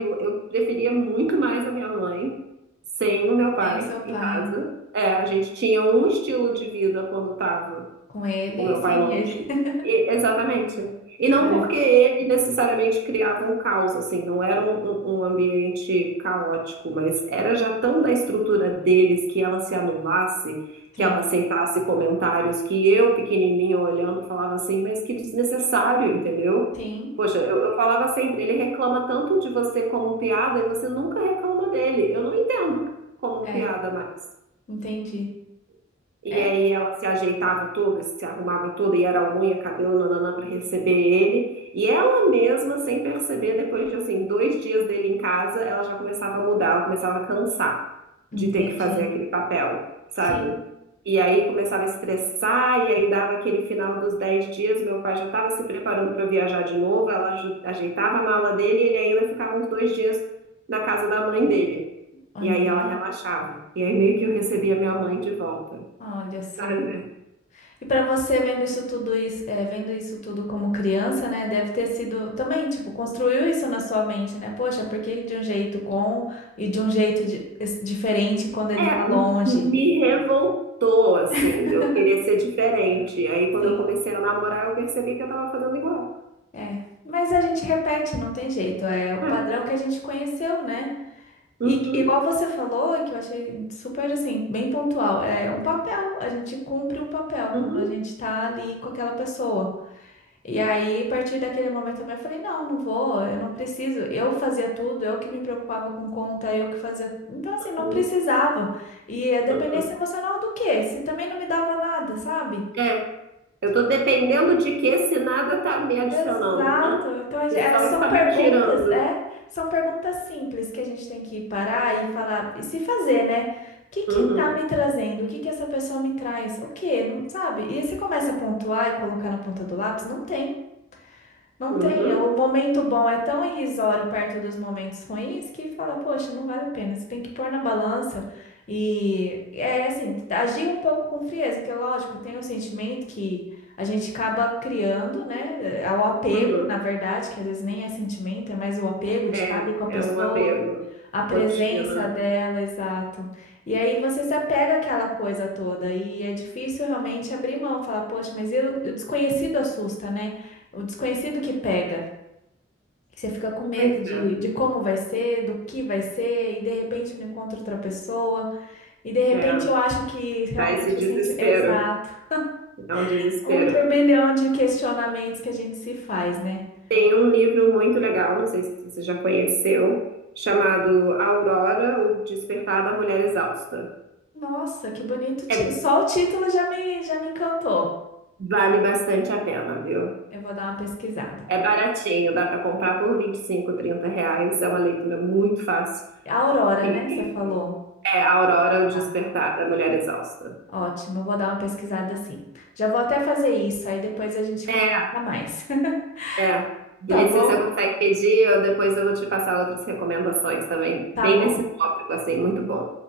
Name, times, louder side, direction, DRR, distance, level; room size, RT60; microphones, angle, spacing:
voice 1, 0.0-2.3 3.0-4.7 4.9-7.8 8.6-9.2 9.8-10.9 11.2-20.6 21.0-26.6 27.2-32.8 33.2-34.0 36.2-41.4 41.7-47.8 48.3-49.8 50.2-50.5 51.1-60.2 60.7-61.8 62.4-65.8 66.6-67.1 78.8-80.5 80.8-86.0 89.2-89.4 91.6-92.1 97.5-97.9 107.6-108.0 109.7-109.8 112.8-113.0 113.6-117.0 117.5-119.0 124.1-124.5 131.7-132.2 146.3-146.7 149.3-150.8 151.3-151.4 151.7-152.1 163.8-164.3 169.3-169.6 170.6-171.8 172.9-173.7 176.9-178.7 179.0-180.0 180.4-183.9 185.5-185.7 188.4-190.1 191.5-195.9 196.8-197.5 198.0-200.5 204.7-205.0 206.4-206.6 207.0-211.5 211.8-212.8, right 2 dB, 60° right, 2 dB, 0.5 m, -22 dB
voice 2, 3.6-4.5 8.1-9.8 11.4-11.6 21.0-21.2 26.8-27.1 33.4-33.7 34.7-35.3 36.3-36.5 48.3-49.0 50.3-50.5 62.3-63.0 66.0-66.9 67.5-79.7 81.3-81.9 83.6-83.8 86.5-90.9 91.6-99.7 100.4-112.6 116.1-119.2 119.5-130.5 131.6-143.4 143.8-150.5 151.1-162.0 163.2-172.0 172.3-172.5 172.9-176.6 184.3-187.9 190.3-191.4 196.3-197.1 197.3-197.8 198.9-199.1 200.7-204.8 205.1-206.5 207.1-207.5 211.2-211.6, left 1 dB, 40° left, 1 dB, 0.5 m, -26 dB
2.7 x 2.5 x 2.7 m, 0.85 s
head